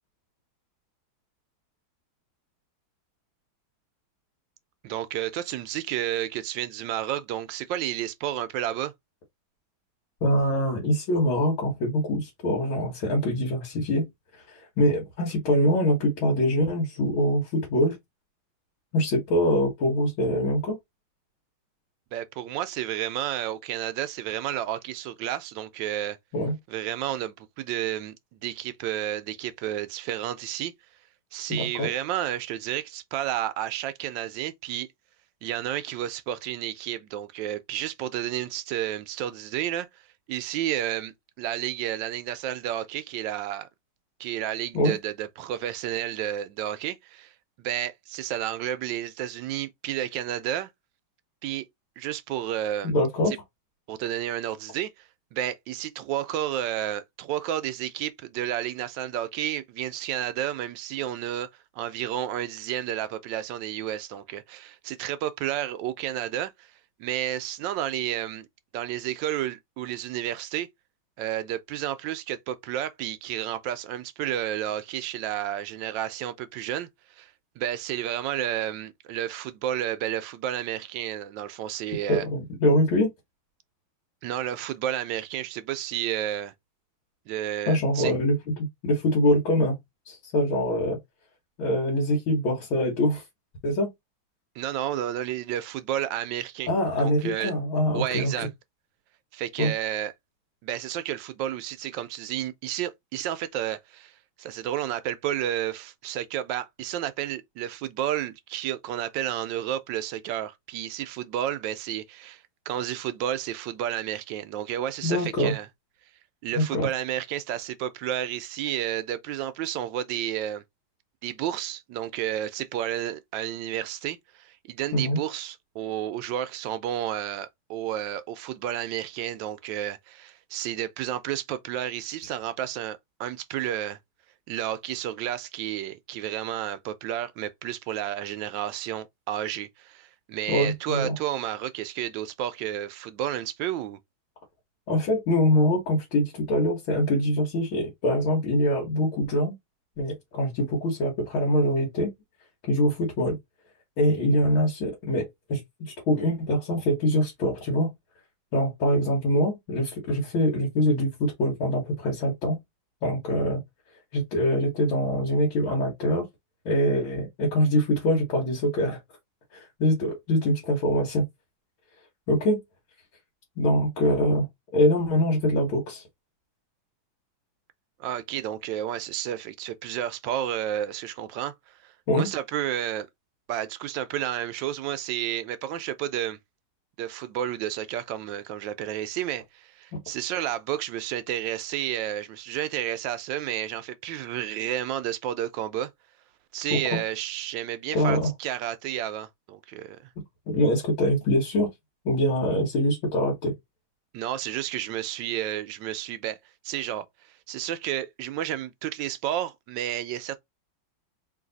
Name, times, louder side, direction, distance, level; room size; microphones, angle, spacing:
voice 1, 4.8-8.9 22.1-26.2 26.7-30.7 31.3-34.9 35.4-39.9 40.3-43.7 44.2-47.3 47.6-50.7 51.4-51.7 52.0-52.9 53.3-53.4 53.9-61.5 61.8-66.7 67.0-68.5 68.7-70.7 71.2-76.9 77.2-82.3 84.2-86.5 87.3-88.1 94.6-96.7 97.0-97.5 97.9-98.5 99.3-100.1 100.6-104.1 104.4-115.7 116.4-120.6 121.2-134.0 134.5-144.0 178.0-183.1 183.5-186.4 187.0-195.9 196.5-200.1 204.1-206.4 206.6-207.1 207.5-210.4, right 12 dB, 75° right, 1.2 m, -31 dB
voice 2, 10.2-14.1 14.5-18.0 18.9-20.8 26.3-26.6 31.5-31.9 44.7-44.9 52.8-53.3 82.1-83.1 87.7-88.4 88.8-89.8 90.1-91.0 91.6-93.2 93.6-93.9 96.7-98.3 99.6-99.7 115.0-115.6 116.6-116.9 124.9-125.2 140.5-141.1 144.9-149.5 150.0-152.1 152.7-153.4 154.0-157.9 158.5-162.6 163.0-163.6 164.1-166.3 166.7-169.0 169.5-171.2 172.3-172.6 173.6-174.5 174.7-176.0 182.1-182.3 196.7-197.0 197.9-198.3 200.5-201.7 202.1-203.5, equal, 80° left, 2.0 m, -24 dB
4.0 x 2.7 x 3.9 m
omnidirectional pair, 2.2 m